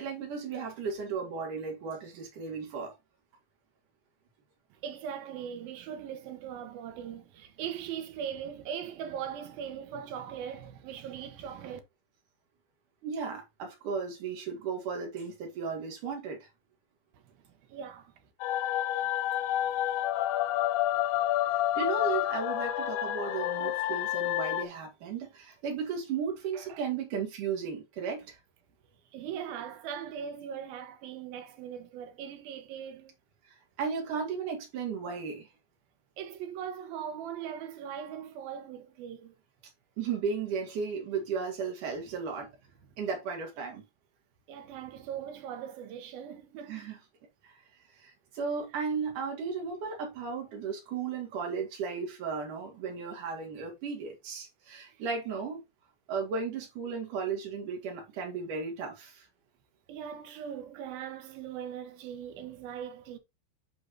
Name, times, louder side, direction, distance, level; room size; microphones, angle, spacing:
voice 1, 0.0-2.9 13.0-16.5 21.5-28.4 33.8-35.5 40.0-42.5 43.0-43.8 46.7-47.0 47.4-47.6 48.0-55.6 56.1-59.3, right 5 dB, 60° right, 3.6 m, -35 dB
voice 2, 4.7-11.8 17.1-17.3 17.7-18.1 19.4-19.9 26.5-26.9 29.1-33.1 36.2-39.3 44.5-46.9 54.9-55.0 59.9-63.2, right 8 dB, 85° right, 2.8 m, -40 dB
sound 1, 18.4-24.7, left 13 dB, 80° left, 2.4 m, -29 dB
9.4 x 5.1 x 2.8 m
omnidirectional pair, 4.2 m